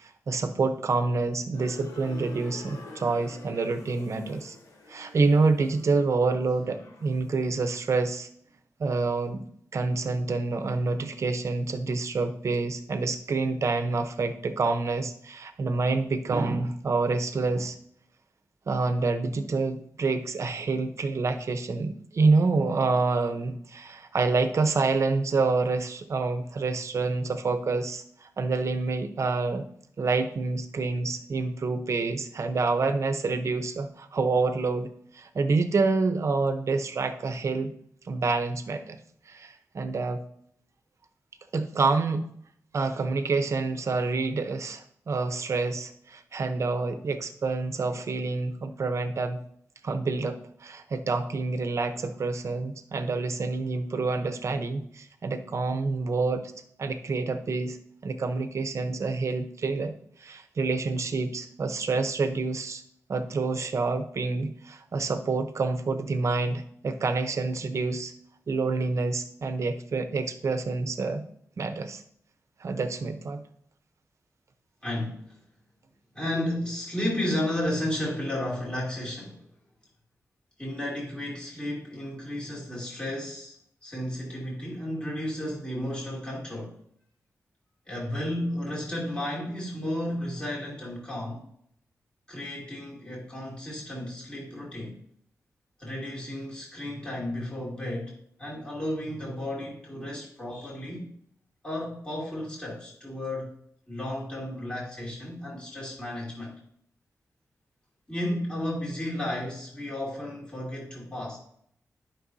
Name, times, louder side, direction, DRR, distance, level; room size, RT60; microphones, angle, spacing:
voice 1, 0.0-4.6 4.9-8.3 8.8-9.4 9.7-17.8 18.7-29.6 30.0-34.9 35.1-37.7 38.0-39.0 39.3-40.2 41.5-42.3 42.7-49.4 49.8-56.5 56.8-57.8 58.0-60.0 60.2-62.8 63.1-68.1 68.5-71.2 71.6-72.0 72.6-73.4, right 3 dB, 60° right, 8 dB, 0.8 m, -27 dB
sound 1, 1.5-7.4, left 3 dB, 75° left, 1.2 m, -46 dB
voice 2, 74.8-75.4 76.1-79.4 80.6-83.6 83.8-86.8 87.9-91.5 92.3-95.0 95.8-101.1 101.6-103.5 103.9-106.6 108.1-111.4, left 1 dB, 15° left, -4 dB, 2.7 m, -33 dB
11.0 x 6.0 x 2.7 m, 0.67 s
wide cardioid pair, 100°, 6 cm